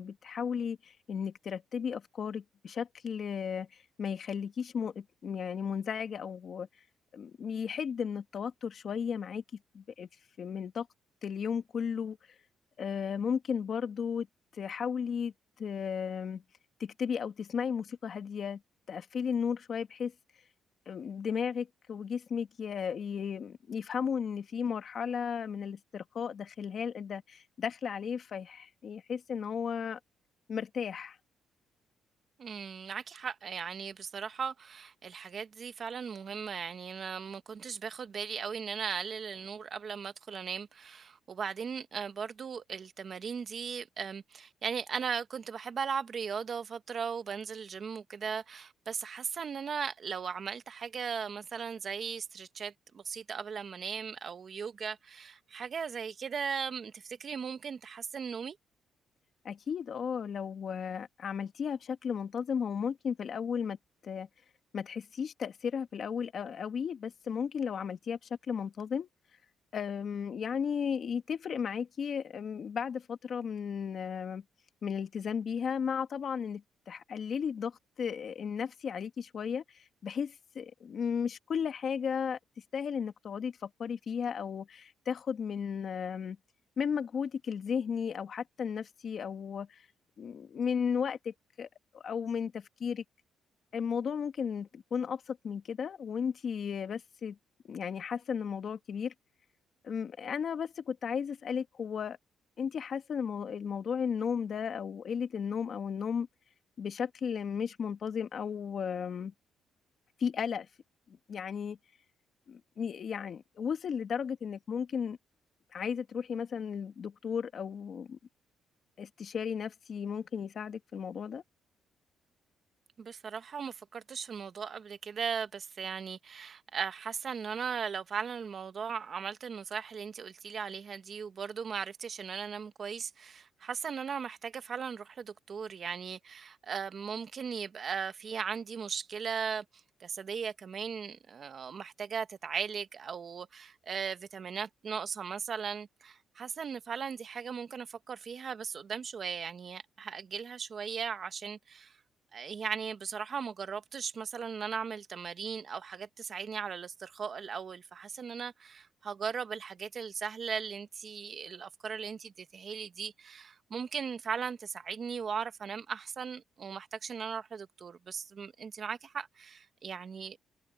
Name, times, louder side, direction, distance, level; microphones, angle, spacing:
voice 1, 0.0-6.7 7.1-9.4 9.7-10.1 10.4-10.9 11.2-12.2 12.8-14.3 14.5-16.4 16.8-18.6 18.9-20.1 20.9-30.0 30.5-31.2 59.4-63.8 64.0-64.3 64.7-68.2 68.5-69.1 69.7-74.4 74.8-79.6 80.0-82.4 82.7-86.4 86.8-89.8 90.2-91.7 91.9-93.0 93.7-97.4 97.7-99.1 99.8-102.2 102.6-106.3 106.8-109.3 110.2-110.7 111.1-111.8 112.5-115.2 115.7-118.2 119.0-121.4, left 7 dB, 50° left, 1.8 m, -35 dB
voice 2, 32.4-58.6 123.0-139.6 140.0-152.0 152.3-170.4, right 6 dB, 45° right, 1.3 m, -38 dB
cardioid pair, 125°, 0 cm